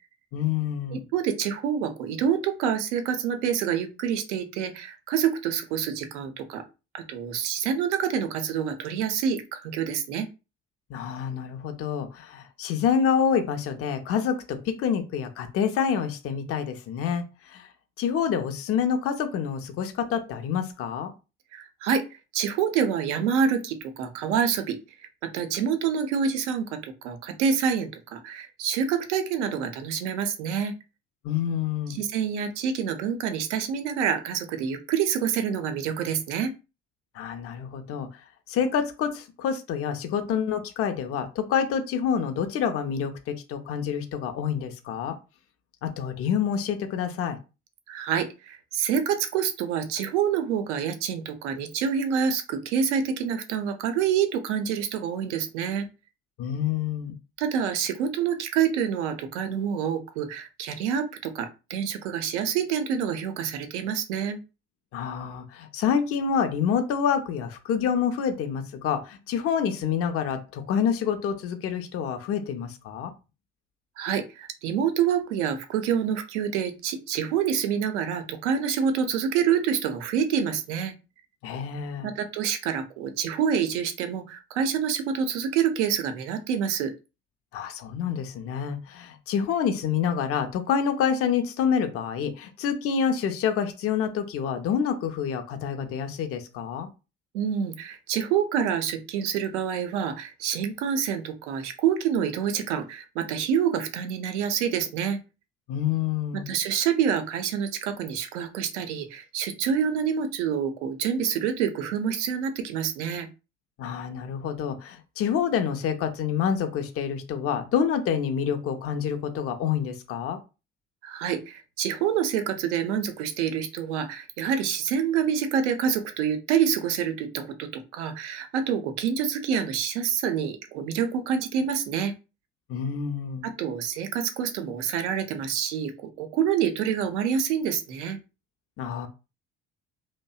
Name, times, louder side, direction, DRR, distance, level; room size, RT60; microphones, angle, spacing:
voice 1, 0.3-1.0 10.9-17.7 18.0-21.1 31.2-32.0 37.1-38.1 38.5-45.2 45.8-47.4 56.4-57.2 64.9-73.1 81.4-82.1 87.5-96.9 105.7-106.5 113.8-120.4 132.7-133.5 138.8-139.1, left 7 dB, 40° left, 8 dB, 0.5 m, -27 dB
voice 2, 0.9-6.6 6.9-10.3 21.5-22.0 22.3-24.8 25.2-30.7 32.0-36.5 47.9-55.8 57.4-64.4 74.0-80.9 82.0-86.9 97.3-105.2 106.5-113.3 121.0-132.1 133.4-138.2, right 8 dB, 80° right, 9 dB, 0.5 m, -27 dB
2.6 x 2.1 x 2.3 m, 0.29 s
hypercardioid pair, 55°, 35 cm